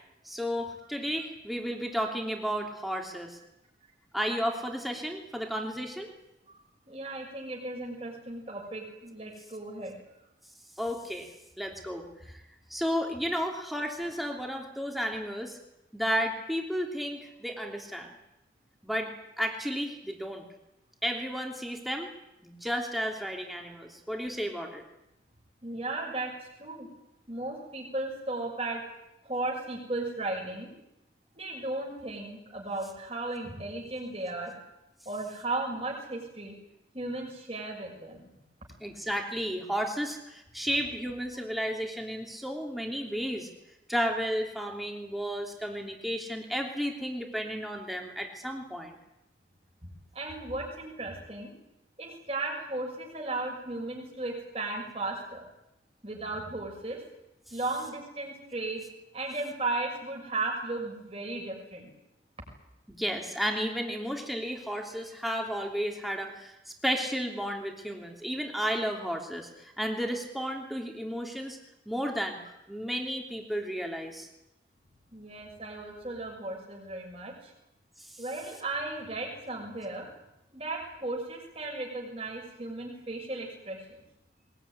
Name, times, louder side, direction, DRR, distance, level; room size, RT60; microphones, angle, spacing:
voice 1, 0.2-3.4 4.1-6.1 10.8-11.3 11.6-12.4 12.7-15.6 15.9-18.1 18.8-19.1 19.4-20.4 21.0-22.1 22.4-24.8 38.8-43.5 43.9-49.0 62.9-71.6 71.9-72.4 72.7-74.3 78.0-78.2, equal, ahead, 1 dB, 3.2 m, -33 dB
voice 2, 6.9-10.0 25.6-26.9 27.3-28.8 29.2-30.7 31.3-34.5 35.0-36.6 36.9-38.3 49.8-51.5 52.0-55.4 56.0-57.0 57.5-58.8 59.1-61.9 75.1-77.5 78.2-80.1 80.5-84.0, right 2 dB, 35° right, -1 dB, 6.3 m, -35 dB
21.5 x 21.0 x 10.0 m, 0.88 s
head